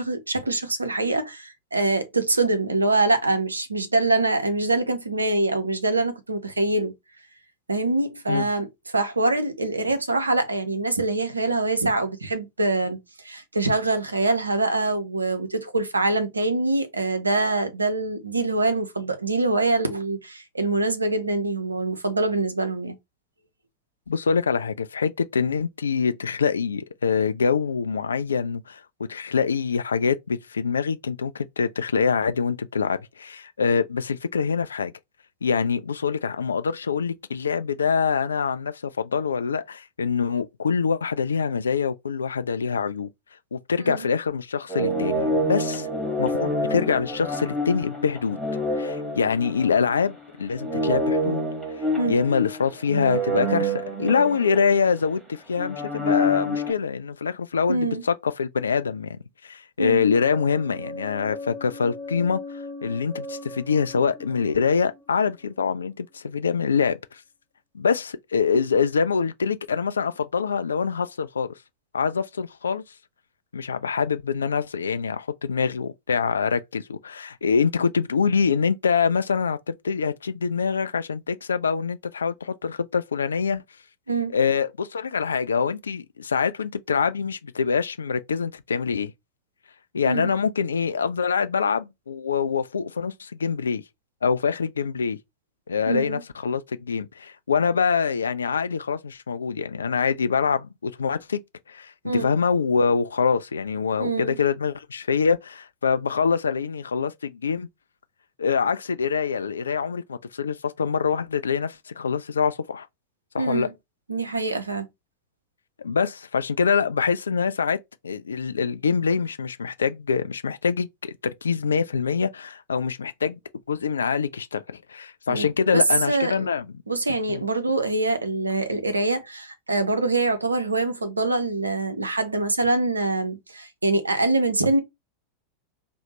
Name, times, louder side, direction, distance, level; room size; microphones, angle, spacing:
voice 1, 0.0-6.9 7.7-13.0 13.2-23.0 43.9-44.0 51.9-52.2 57.7-58.0 59.8-60.0 84.1-84.3 90.1-90.3 95.8-96.2 102.0-102.3 104.0-104.4 113.4-113.7 114.1-114.9 125.3-125.5 125.7-126.3 126.9-134.8, right 2 dB, 80° right, 0.6 m, -24 dB
voice 2, 24.1-34.9 35.4-43.1 43.5-45.9 46.2-48.4 48.8-51.4 52.1-67.2 67.7-71.5 71.9-72.8 73.5-83.6 84.3-89.1 89.9-93.8 94.2-95.2 95.7-101.4 101.7-107.7 108.4-112.9 113.3-113.7 115.8-117.8 118.0-123.4 123.7-126.7 127.3-127.4, left 6 dB, 70° left, 0.3 m, -25 dB
sound 1, 44.7-50.2 50.6-55.1 55.5-56.7, equal, ahead, 1.4 m, -27 dB
sound 2, 60.1-65.9, left 2 dB, 40° right, 2.1 m, -39 dB
4.2 x 2.1 x 2.9 m
figure-of-eight pair, 90°, 0 cm